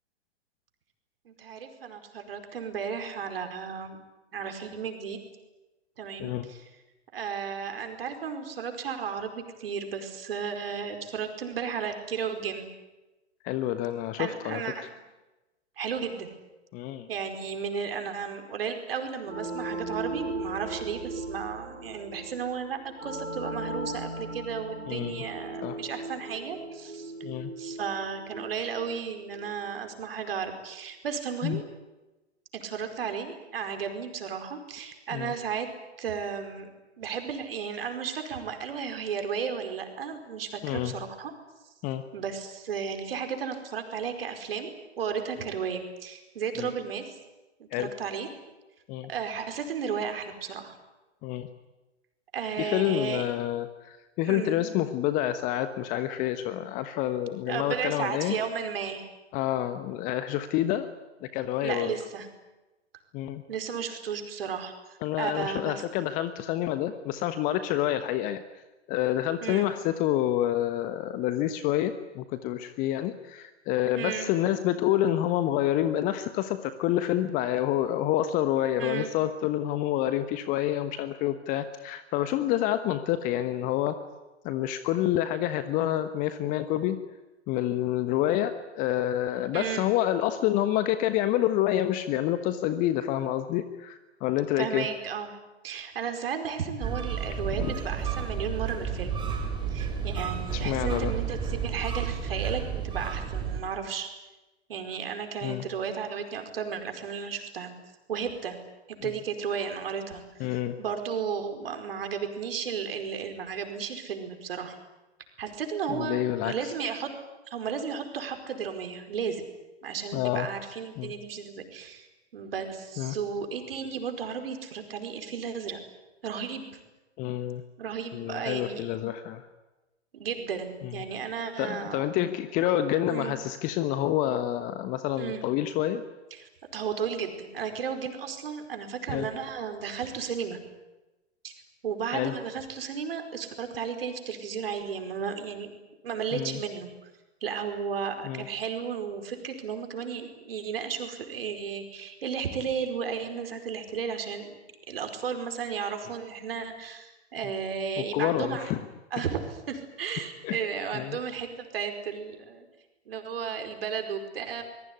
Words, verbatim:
انت عارف انا اتفرجت امبارح على على فيلم جديد. تمام. مم. آه، انت عارف انا ما بتفرجش على عربي كتير، بس آه اتفرجت امبارح على كيرة والجن. حلو ده، انا انا شفته على انا فكرة. حلو جدا. مم. يعني من ال... انا قليل قوي لما بسمع حاجات عربي، ما اعرفش ليه، بس ما يعني بحس ان هو لا، القصة بتبقى مهروسة قبل كده مم. والدنيا صح. مش احسن حاجة. مم. فكان قليل قوي ان انا اسمع حاجة عربي. بس فالمهم مم. اتفرجت عليه، عجبني بصراحة. انا مم. ساعات آم، بحب ال... يعني انا مش فاكرة هما قالوا هي هي رواية ولا لأ، مش فاكرة مم. بصراحة. مم. بس يعني في حاجات انا اتفرجت عليها كأفلام وقريتها كرواية، زي مم. تراب الماس. حلو. اتفرجت عليه. مم. آه، حسيت ان الرواية احلى بصراحة. مم. في فيلم آه، آه، في فيلم تقريبا اسمه في بضع ساعات، مش عارف ايه، شو عارفة آه، المجموعة بضع بتكلم عن ساعات في ايه؟ يوم ما. اه. آه، شفتيه ده؟ ده كان رواية لا برضه. لسه. مم. لسه ما شفتوش بصراحة. انا انا مش آه، على بس. فكرة دخلت سينما ده، بس انا مش ما قريتش الرواية الحقيقة يعني. آه، دخلت سينما مم. حسيته آه، لذيذ شوية، ممكن تقولش فيه يعني. آه، مم. بس الناس بتقول ان هم مغيرين بقى نفس القصه بتاعت كل فيلم بقى، هو هو اصلا روايه، هو مم. الناس تقعد تقول ان هم مغيرين فيه شويه ومش عارف ايه وبتاع. فبشوف ده ساعات منطقي يعني، ان هو مش كل حاجه هياخدوها مية في المية كوبي من الروايه. آه، بس مم. هو الاصل ان هم كده كده بيعملوا الروايه، مش بيعملوا قصه جديده، فاهم قصدي؟ ولا انت رايك ايه؟ فهماك اه. انا ساعات بحس ان هو ال- الروايات بتبقى احسن مليون مره من الفيلم. يعني بحس اشمعنى انت ان بقى؟ انت تسيب الحاجه لخيالك بتبقى احسن، ما اعرفش. يعني انا كانت مم. الروايات عجبتني اكتر من الافلام اللي انا شفتها. وهبته. هبته دي كانت روايه انا قريتها مم. برضو. ما ما عجبتنيش ال... ال... ما عجبنيش الفيلم بصراحه. حسيت ان هو ليه لازم بالعكس؟ يحط هما لازم يحطوا حبكه دراميه، لازم، عشان نبقى اه. عارفين مم. الدنيا تمشي ازاي. بس وايه تاني برضو عربي اتفرجت عليه؟ الفيل الازرق. رهيب. مم. رهيب مم. حلو الفيل يعني. الازرق فعلا. جدا مم. يعني انا. ط- طب انت ك- كيرة والجن ما مم. حسسكيش ان هو مثلا مم. طويل شويه؟ هو طويل جدا. انا كيرة والجن اصلا انا فاكره ان حلو. انا دخلته سينما. وبعد حلو. ما دخلته سينما اتفرجت عليه تاني في التلفزيون عادي، يعني ما يعني ما مليتش مم. منه. لا هو كان مم. حلو، وفكرة ان هم كمان ي- يناقشوا في إيه الاحتلال وايام من ساعة الاحتلال، عشان الاطفال مثلا يعرفوا ان احنا آه، يبقى والكبار عندهم والله. ح- يبقى مم. عندهم الحتة بتاعت ال- اللي هو البلد وبتاع.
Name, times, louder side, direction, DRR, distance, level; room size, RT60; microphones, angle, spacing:
voice 1, 1.2-4.0 4.3-5.2 6.0-6.7 7.1-12.7 14.2-14.8 15.8-16.3 17.1-27.1 27.6-31.6 32.5-35.7 36.0-36.7 37.0-41.3 42.1-47.2 47.6-48.3 49.1-50.8 52.3-53.3 54.3-54.6 57.5-59.1 61.6-62.3 63.5-65.8 69.4-69.7 73.9-74.3 78.8-79.1 89.5-89.9 94.6-95.3 95.6-99.2 99.7-104.1 104.7-107.7 108.1-108.6 108.9-114.8 115.4-117.1 117.5-119.4 119.8-122.1 122.3-125.8 126.2-126.7 127.8-128.8 130.1-132.1 133.1-133.4 135.2-135.4 136.3-140.6 141.4-141.6 141.8-145.7 146.0-147.1 147.4-154.6 154.9-158.7 159.1-162.6 163.0-164.6, right 6 dB, 55° right, 6 dB, 5.0 m, -34 dB
voice 2, 13.4-14.9 16.7-17.1 24.9-25.2 25.6-25.8 27.2-27.5 31.4-31.6 35.1-35.3 40.6-40.9 41.8-42.0 46.6-46.7 47.7-47.9 48.9-49.1 51.2-51.5 52.6-58.4 59.3-60.9 61.2-61.9 63.1-63.4 65.0-68.4 68.9-84.0 84.4-87.0 87.5-94.9 97.6-97.7 100.5-101.1 105.4-105.6 110.4-110.7 115.9-116.5 120.1-120.5 121.0-121.1 123.0-123.2 127.2-127.6 128.1-129.4 131.6-136.0 139.1-139.3 142.1-142.3 146.3-146.6 148.2-148.5 158.1-158.8 160.4-160.6 160.9-161.2, left 12 dB, 25° left, 11 dB, 1.2 m, -28 dB
sound 1, 19.3-29.7, right 2 dB, 80° right, 4.2 m, -38 dB
sound 2, 96.8-103.6, right 7 dB, 15° right, 4.1 m, -31 dB
25.0 x 22.0 x 9.7 m, 1.1 s
figure-of-eight pair, 120°, 34 cm